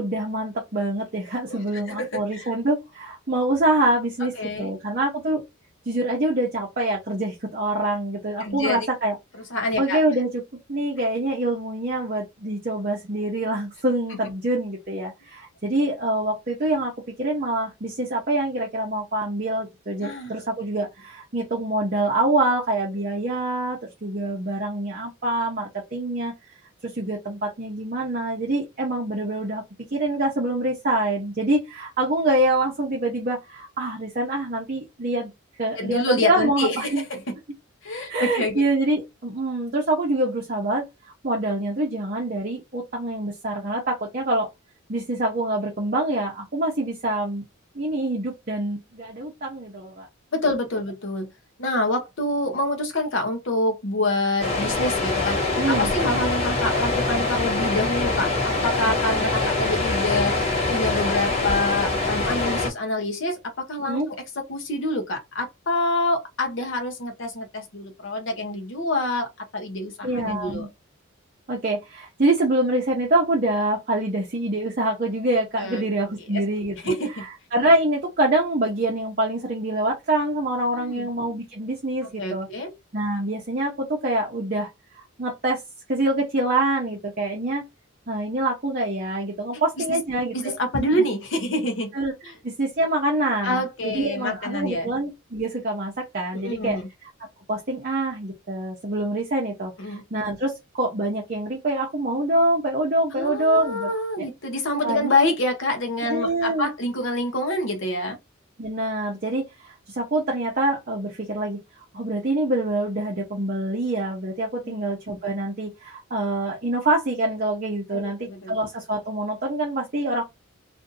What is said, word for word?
Udah mantep banget ya, Kak, sebelum aku resign tuh mau usaha bisnis gitu. Oke. Karena aku tuh jujur aja udah capek ya kerja ikut orang gitu. Aku Kerja di ngerasa kayak, perusahaan ya, "Oke Kak? udah cukup nih kayaknya ilmunya buat dicoba sendiri langsung terjun," gitu ya. Jadi, eee, waktu itu yang aku pikirin malah bisnis apa yang kira-kira mau aku ambil gitu. Ja terus aku juga ngitung modal awal kayak biaya, terus juga barangnya apa, marketing-nya, terus juga tempatnya gimana. Jadi emang bener-bener udah aku pikirin, Kak, sebelum resign. Jadi aku nggak yang langsung tiba-tiba, "Ah resign ah, nanti lihat ke Lihat lihat dulu, nanti lihat ah mau nanti. ngapain." Oke oke. Iya jadi mhm, terus aku juga berusaha banget modalnya tuh jangan dari utang yang besar, karena takutnya kalau bisnis aku nggak berkembang ya aku masih bisa ini, hidup dan nggak ada utang gitu loh, Kak. Betul betul betul. Nah, waktu memutuskan, Kak, untuk buat bisnis gitu kan, apa Mmm. sih hal-hal yang Kakak lakukan terlebih dahulu, Kak? Apakah karena Kakak tadi udah punya beberapa, mmm, analisis analisis, apakah langsung Mhm. eksekusi dulu, Kak? Atau ada harus ngetes-ngetes dulu produk yang dijual atau ide Iya. usahanya dulu? Oke, jadi sebelum resign itu aku udah validasi ide usahaku juga ya, Kak, ke diri aku Oke, sendiri asik. gitu. Karena ini tuh kadang bagian yang paling sering dilewatkan sama orang-orang yang Mmm. mau bikin bisnis Oke gitu. oke. Nah, biasanya aku tuh kayak udah ngetes kecil-kecilan gitu, kayaknya, "Nah ini laku nggak ya?" Gitu, nge-posting Bisnis aja gitu. bisnis apa dulu nih? Eee, bisnisnya makanan. Jadi Oke, emang aku makanan ya? kebetulan juga suka masak kan, jadi Mhm kayak mhm. aku posting ah gitu, sebelum resign itu. Mhm. Nah terus kok banyak yang reply, "Aku mau dong, P-O dong P-O dong," gitu. Oh, Kayak, gitu. Disambut wah dengan ini baik ya, Kak, dengan me apa, mhm. lingkungan-lingkungan gitu ya? Bener. Jadi terus aku ternyata, eee, berpikir lagi, "Oh berarti ini bener-bener udah ada pembeli ya, berarti aku tinggal coba nanti, eee, inovasi kan kalau kayak gitu. Betul Nanti betul kalau betul. sesuatu monoton kan pasti orang"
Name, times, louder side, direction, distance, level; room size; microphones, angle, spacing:
voice 1, 0.0-4.3 4.6-5.4 5.9-9.2 9.8-10.4 10.7-16.9 17.2-26.3 26.8-29.6 29.9-35.3 35.6-37.0 38.1-44.5 44.9-47.4 47.7-50.1 55.5-55.9 63.9-64.1 70.0-70.7 71.5-82.5 82.9-84.7 84.9-85.6 85.9-87.6 88.1-90.6 91.9-97.1 97.5-103.9 104.8-105.1 106.0-106.7 108.6-111.6 111.9-120.2, right 1 dB, 40° right, 0.7 m, -25 dB
voice 2, 1.9-2.5 4.4-4.7 8.4-8.8 9.5-10.0 20.0-20.3 35.8-37.2 37.8-38.6 50.3-51.3 51.6-55.4 55.7-64.2 64.5-70.7 75.6-75.8 76.3-76.4 76.8-77.1 80.8-81.1 82.2-82.7 89.5-89.6 89.9-90.0 90.3-91.9 92.2-92.3 93.4-94.9 96.3-96.9 99.8-100.0 103.1-108.2 114.6-114.7 117.9-118.6, left 1 dB, 60° left, 0.8 m, -26 dB
sound 1, 54.4-62.7, left 2 dB, 30° left, 1.3 m, -24 dB
2.5 x 2.5 x 3.9 m
head